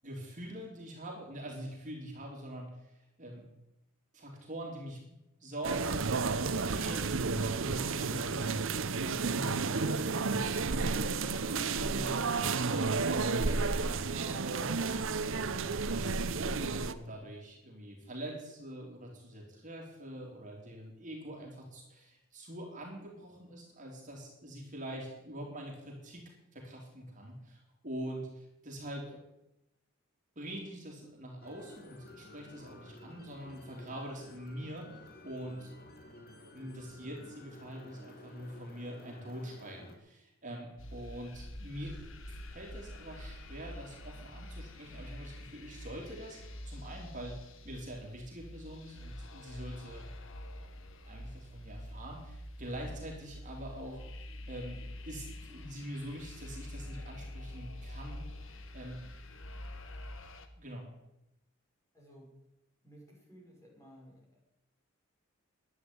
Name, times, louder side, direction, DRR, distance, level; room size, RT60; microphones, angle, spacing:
voice 1, 0.0-3.4 4.1-5.0 5.4-7.3 7.6-8.8 9.3-11.2 11.7-12.3 12.7-14.7 15.3-29.2 30.4-35.7 36.5-50.0 51.0-59.0 60.6-60.9, right 1 dB, 35° right, -1 dB, 3.4 m, -44 dB
sound 1, 5.6-16.9, right 4 dB, 65° right, 0.8 m, -32 dB
sound 2, 31.4-40.0, left 2 dB, 45° left, 2.2 m, -53 dB
sound 3, 40.8-60.5, left 1 dB, 65° left, 1.5 m, -46 dB
voice 2, 61.9-62.3 62.8-64.4, equal, 15° left, -2 dB, 5.3 m, -56 dB
11.0 x 10.0 x 9.5 m, 0.88 s
head